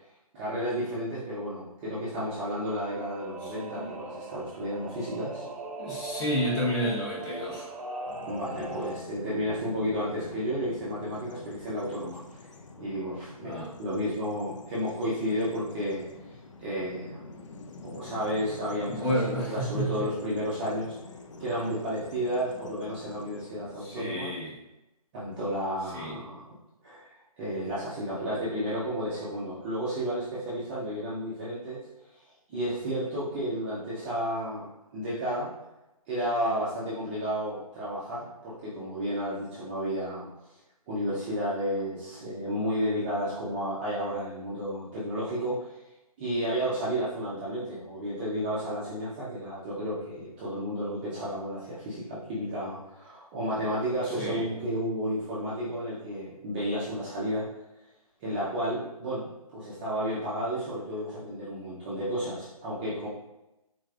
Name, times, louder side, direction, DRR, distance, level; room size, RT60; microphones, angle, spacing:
voice 1, 0.3-5.4 8.3-12.5 12.8-17.2 17.8-21.0 21.4-24.3 25.1-26.5 26.8-31.8 32.5-34.7 34.9-35.5 36.1-40.3 40.9-45.7 46.2-57.5 58.2-63.1, equal, 15° right, -9 dB, 0.5 m, -32 dB
Singing / Musical instrument, 2.7-9.0, right 2 dB, 75° right, 0.7 m, -40 dB
voice 2, 3.4-3.9 5.8-7.7 13.4-13.7 18.9-20.1 23.8-24.6 25.9-26.2 54.0-54.5, equal, 15° left, -8 dB, 0.9 m, -31 dB
Bird vocalization bird call bird song, 8.1-23.8, left 3 dB, 55° left, 0.4 m, -47 dB
3.8 x 3.1 x 2.4 m, 0.93 s
figure-of-eight pair, 145°, 19 cm